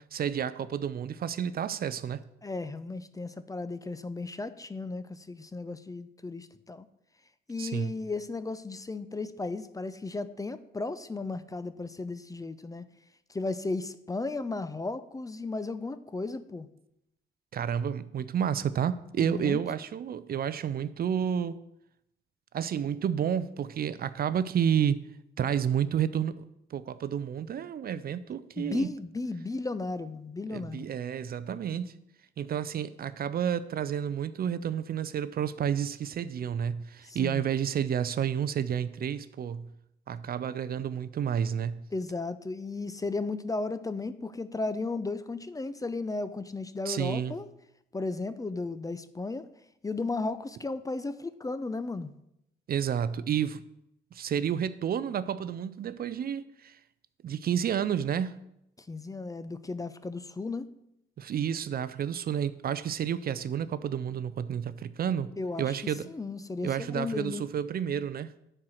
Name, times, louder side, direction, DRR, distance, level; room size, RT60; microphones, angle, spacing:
voice 1, 0.1-2.2 7.6-7.9 17.5-21.6 22.5-25.0 25.4-26.3 26.7-28.9 30.5-31.9 32.4-39.7 40.1-41.8 46.9-47.3 52.7-53.6 54.1-56.8 57.2-58.4 61.2-65.3 65.6-66.1 66.6-68.3, right 8 dB, 50° right, 15 dB, 0.5 m, -30 dB
voice 2, 2.4-6.9 7.5-12.8 13.3-16.7 19.3-19.6 28.6-30.9 37.0-37.5 41.9-47.5 47.9-49.5 49.8-52.1 58.8-60.7 65.4-67.4, left 3 dB, 15° left, 13 dB, 0.5 m, -35 dB
10.0 x 4.5 x 6.5 m, 0.81 s
cardioid pair, 90°, 20 cm